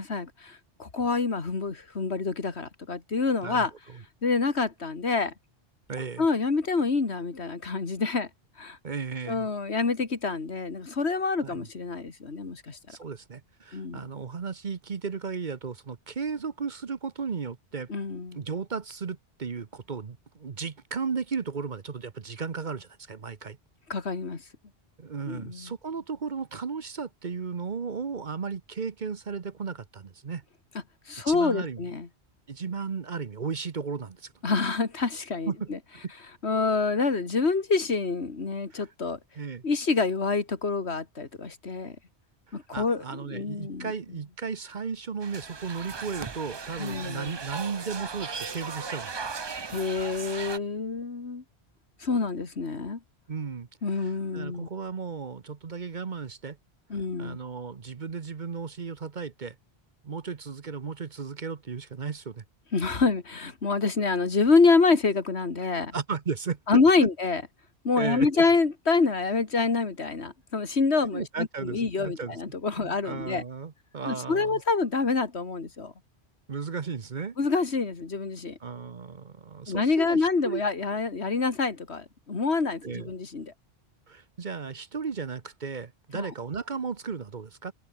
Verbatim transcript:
さい、ここは今ふんぶ踏ん張り時だからとかっていうのなるはほど。全然なかったんで、ええ。うん、やめてもいいんだみたいな感じで、ええええ。うん、やめてきたんで、なんかそれもあるかもうん。しれないですよね、もしかしたら。そうですね。うん。あの、お話聞いてる限りだと、その継続することによってうん。上達するっていうことを実感できるところまでちょっとやっぱ時間かかるじゃないですか、毎回。かかります。うん、うん。そこのところの楽しさっていうのをあまり経験されてこなかったんですね。あ、一そうで番ある意味すね。一番ある意味美味しいところなんですけども。ああ、確かにですね。うーん、なんで自分自身ね、ちょっとええ。意志が弱いところがあったりとかして、ま、こあ、うあのね、い一ん。回一回最初のね、そこを乗り越えると、多分なになんでもそうですけど、継続しちゃうんですよ。へえ。そうなんですね。うん。うーだからこん。こはもうちょっとだけ我慢して、うん。あの、自分で自分のお尻を叩いて、もうちょい続けろ、もうちょい続けろって言うしかないっすよね。はい。もう私ね、あの、自分に甘い性格なんで、甘いですね。甘いんで、もうやめちええ。ゃいたいならやめちゃいなみたいな、そのしんどい思いしなくてもいなっちゃうんです。いよみたいななっちゃうんです。ところがあるんで、ああ、ま、それはああ。多分ダメだと思うんですよ。難しいんですね。難しいです、自分自身。ああ、そしたら何が何でもや一人ややりなさいとか思わないんす、自ええ。分自身で。じゃあ、一人じゃなくて、誰はい。かお仲間を作るのはどうですか？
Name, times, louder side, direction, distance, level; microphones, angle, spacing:
voice 1, 0.0-3.7 4.2-5.3 6.2-8.3 8.6-8.8 9.3-12.8 13.7-14.1 17.9-18.4 23.9-24.4 25.3-25.7 31.1-32.1 34.4-35.8 36.4-39.2 39.6-42.0 42.5-43.9 46.8-47.3 49.7-51.4 52.0-53.0 53.8-54.7 56.9-57.4 62.7-66.0 66.7-67.4 67.8-73.4 74.1-75.9 77.4-78.6 79.7-83.5 86.1-86.3, left 4 dB, 75° left, 2.4 m, -27 dB
voice 2, 3.4-4.0 5.9-6.2 8.8-9.5 11.4-11.7 12.9-17.9 18.3-23.6 25.0-30.4 31.3-31.8 32.5-34.3 35.5-35.7 38.7-38.9 39.3-39.6 42.5-49.3 53.3-53.7 53.9-56.6 56.9-59.5 60.0-62.4 65.9-66.6 68.0-68.4 71.0-72.4 72.8-74.6 76.5-77.4 78.6-80.6 82.8-83.1 84.1-87.7, right 5 dB, 45° right, 1.1 m, -35 dB
sound 1, 45.2-50.6, right 5 dB, 30° right, 0.6 m, -37 dB
omnidirectional pair, 1.1 m